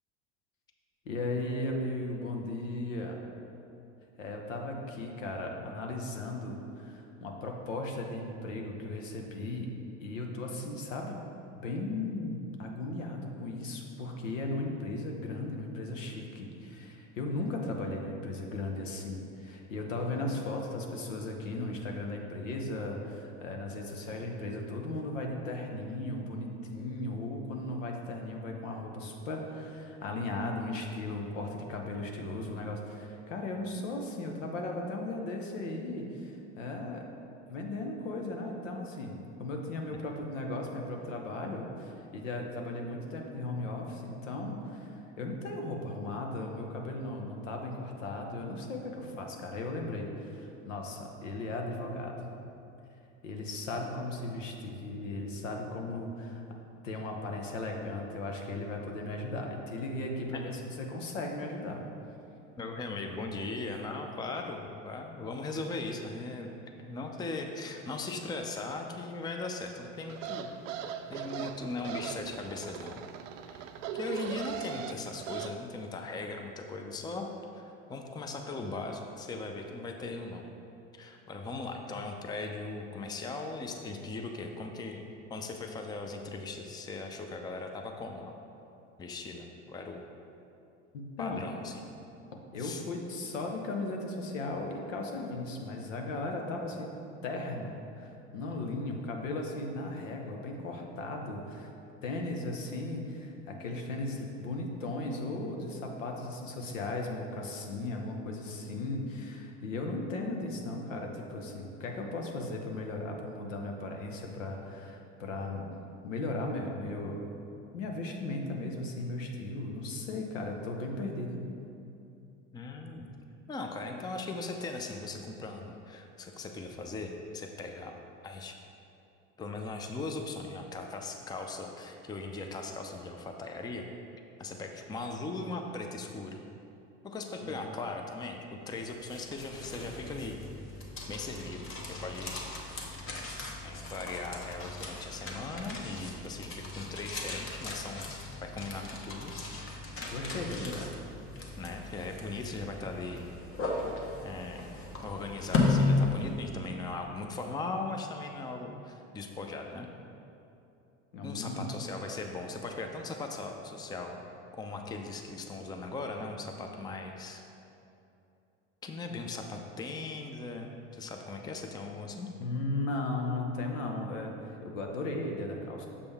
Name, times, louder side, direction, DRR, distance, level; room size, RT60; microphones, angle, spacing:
voice 1, 1.0-3.2 4.2-9.7 10.0-11.2 11.5-37.1 37.5-52.3 53.2-56.4 56.8-61.8 90.9-91.4 92.5-96.9 97.2-101.7 102.0-115.7 116.0-117.2 117.7-121.5 137.4-137.5 150.0-150.9 161.1-161.7 172.4-175.9, left 2 dB, 90° left, 2 dB, 0.9 m, -36 dB
voice 2, 62.6-66.5 66.8-73.0 73.5-73.6 73.9-77.3 77.5-80.5 80.9-85.0 85.3-88.4 89.0-90.1 91.2-91.8 92.6-92.8 122.5-123.1 123.5-127.9 128.2-128.6 129.4-133.9 134.4-136.4 137.0-138.4 138.7-140.4 141.1-142.3 143.6-148.1 148.4-149.3 150.6-150.7 151.6-153.3 154.2-159.9 161.2-164.2 164.5-167.4 168.8-172.3, left 3 dB, 10° left, 3 dB, 0.5 m, -39 dB
sound 1, 70.1-75.5, right 8 dB, 80° right, 0.5 m, -39 dB
sound 2, 139.0-156.8, left 3 dB, 35° left, 1.1 m, -35 dB
6.9 x 5.2 x 3.4 m, 2.7 s
hypercardioid pair, 90°, 37 cm